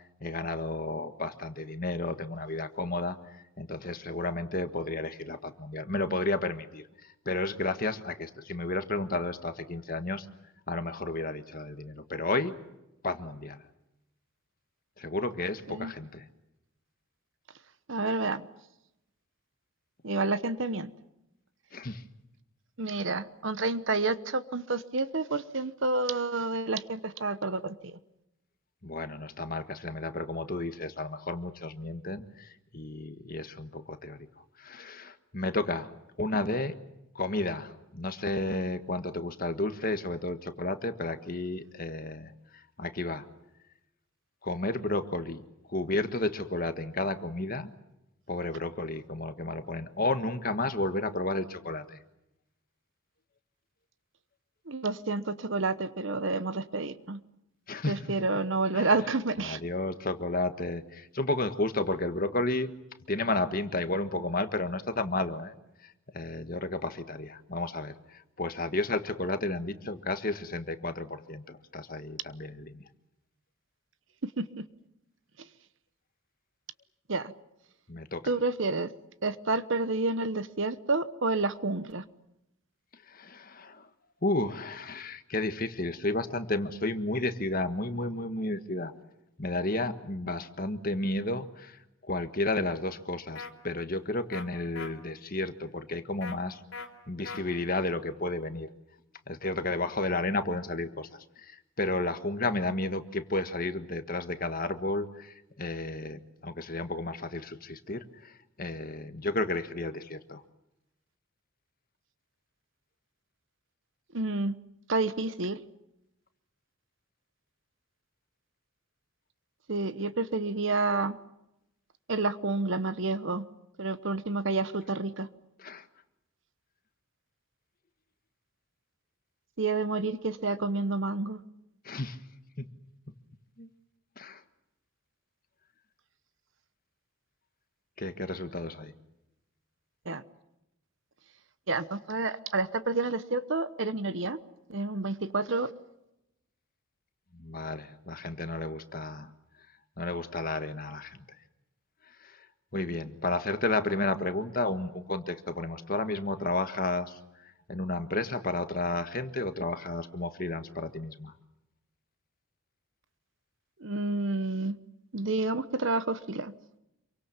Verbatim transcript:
he ganado bastante dinero, tengo una vida cómoda, entonces seguramente podría elegir la paz mundial. Me lo podría permitir, pero es gracias a que esto, si me hubieras preguntado esto hace quince años, a lo mejor hubiera dicho la del dinero. Pero hoy, paz mundial. Seguro que es poca Sí. gente. A ver, veamos. Igual la gente miente. Mira, un treinta y ocho punto siete por ciento de la gente está de acuerdo contigo. Bueno, no está mal casi la mitad, pero como tú dices, a lo mejor muchos mienten y, y es un poco teórico. Me toca una de comida. No sé cuánto te gusta el dulce y sobre todo el chocolate, pero aquí, eh, aquí va. Comer brócoli cubierto de chocolate en cada comida, pobre brócoli, como lo que me lo ponen, o nunca más volver a probar el chocolate. Lo siento, chocolate, pero debemos despedirnos. Prefiero no volver a comer. Adiós, chocolate. Es un poco injusto porque el brócoli tiene mala pinta, igual un poco mal, pero no está tan malo, ¿eh? Eh, yo recapacitaría. Vamos a ver. Pues adiós al chocolate le han dicho casi el sesenta y cuatro por ciento. Estás ahí también en línea. Ya. Me toca. ¿Tú prefieres estar perdido en el desierto o en la jungla? Uh, qué difícil. Soy bastante, soy muy de ciudad, muy, muy, muy, muy de ciudad. Me daría bastante miedo cualquiera de las dos cosas, pero yo creo que en el desierto, porque hay como más visibilidad de lo que puede venir. Es cierto que debajo de la arena pueden salir cosas, pero la jungla me da miedo qué puede salir detrás de cada árbol, eh, aunque sería un poco más fácil subsistir. Eh, yo creo que elegiría el desierto. Mm, está difícil. Sí, yo preferiría en la jungla, me arriesgo, pero por último que haya fruta rica. Si he de morir, que sea comiendo mango. ¿Qué, qué resultados hay? Ya, ya, entonces, para estar perdido en el desierto, eres minoría, eres un veinticuatro. Vale, la gente no le gusta, no le gusta la arena a la gente. Muy bien, para hacerte la primera pregunta, un, un contexto ponemos. ¿Tú ahora mismo trabajas en una empresa para otra gente o trabajas como freelance para ti misma? Mm, digamos que trabajo freelance.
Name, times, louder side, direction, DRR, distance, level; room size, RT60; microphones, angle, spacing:
voice 1, 0.2-10.3 10.7-12.5 13.0-13.6 15.0-16.3 21.7-22.0 28.8-34.3 34.6-35.9 36.2-36.8 37.1-43.2 44.4-45.4 45.7-47.7 48.3-52.0 57.7-58.2 58.7-58.9 59.4-62.7 63.1-65.5 65.8-72.8 77.9-78.3 83.1-83.9 84.2-88.9 89.4-91.8 92.1-96.6 97.1-98.7 99.3-110.4 125.6-125.8 131.8-132.2 132.6-132.7 133.6-133.7 134.2-134.4 138.0-138.9 147.3-149.3 150.0-151.2 152.2-152.5 152.7-161.3, left 2 dB, 40° left, 9 dB, 1.5 m, -32 dB
voice 2, 17.9-18.5 20.0-20.9 22.8-28.0 54.7-57.2 57.9-59.6 74.2-74.6 77.1-77.3 78.3-78.9 79.2-82.0 114.1-114.6 114.9-115.6 119.7-121.2 122.1-123.5 123.8-125.3 129.6-131.4 140.1-140.2 141.7-144.4 144.7-145.7 163.8-164.8 165.1-166.6, right 3 dB, 60° right, 14 dB, 1.1 m, -29 dB
sound 1, 93.3-93.5 94.3-94.4 94.7-94.9 96.2-96.4 96.7-96.9 97.2-97.4, left 4 dB, 60° left, 3.7 m, -39 dB
27.0 x 24.0 x 7.3 m, 0.87 s
head